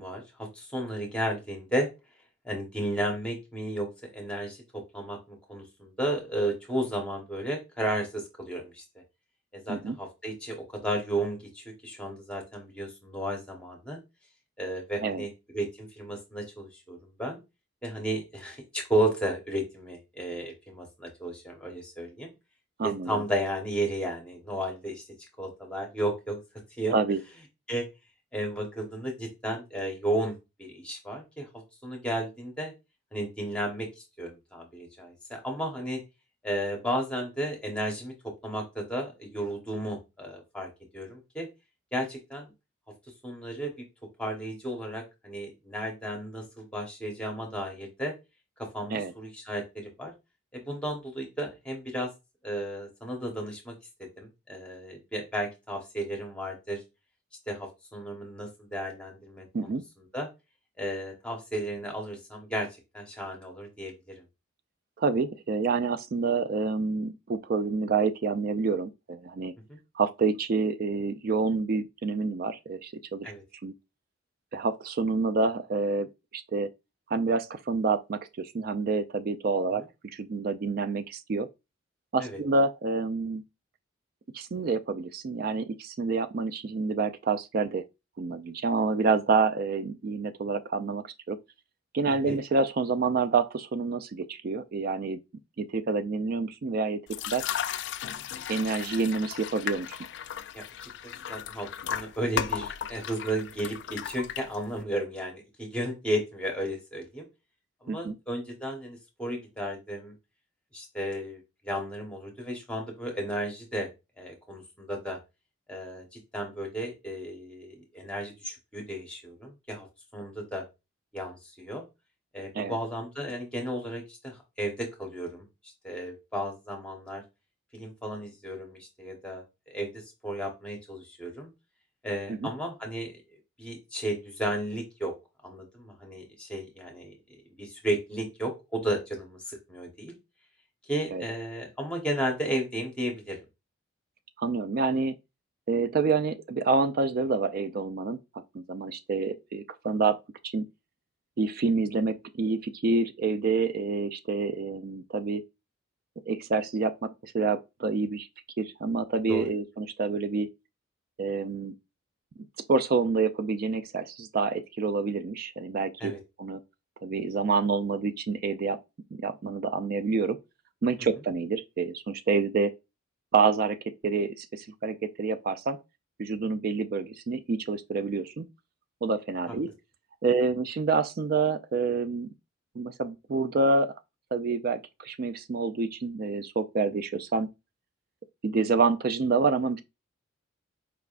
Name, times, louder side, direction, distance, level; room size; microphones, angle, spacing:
voice 1, 0.0-1.9 2.4-8.8 9.5-14.0 14.6-17.4 17.8-22.3 22.8-25.0 25.4-26.4 26.8-27.0 27.7-27.9 28.3-32.7 33.1-33.9 34.2-36.0 36.4-41.5 41.9-42.5 43.2-43.8 44.2-48.1 48.6-50.1 50.5-52.1 52.4-56.8 57.5-59.7 60.1-60.3 60.8-62.7 62.9-64.2 69.7-69.8 73.2-73.4 82.2-82.4 92.1-92.4 100.5-107.3 107.8-110.1 110.7-113.9 114.2-115.2 115.7-119.9 120.1-120.6 121.1-121.8 122.3-125.4 125.8-127.2 127.7-131.5 132.0-133.2 133.6-135.1 135.4-137.1 137.6-140.1 140.9-143.4 159.3-159.5 166.0-166.2, right 1 dB, 5° left, 0.9 m, -33 dB
voice 2, 22.8-23.2 26.9-27.2 48.9-49.1 59.5-59.8 65.0-69.5 70.0-73.3 73.6-73.7 74.5-76.7 77.1-79.8 80.1-81.5 82.1-83.4 84.3-87.8 88.2-91.4 91.9-95.2 95.6-97.0 97.3-97.4 98.5-100.0 107.9-108.2 122.5-122.8 132.3-132.5 141.1-141.2 144.4-145.2 145.7-148.2 148.5-150.2 150.5-150.6 151.4-155.4 156.3-158.3 158.6-160.5 161.2-161.7 162.7-166.1 166.4-166.6 167.0-168.8 169.2-170.4 170.8-172.7 173.3-173.8 174.0-175.8 176.2-178.4 179.0-179.7 180.2-182.3 182.8-183.9 184.3-187.5 188.4-189.8, right 4 dB, 45° right, 0.3 m, -27 dB
sound 1, 97.1-104.8, left 9 dB, 60° left, 0.3 m, -35 dB
4.8 x 3.4 x 2.4 m
head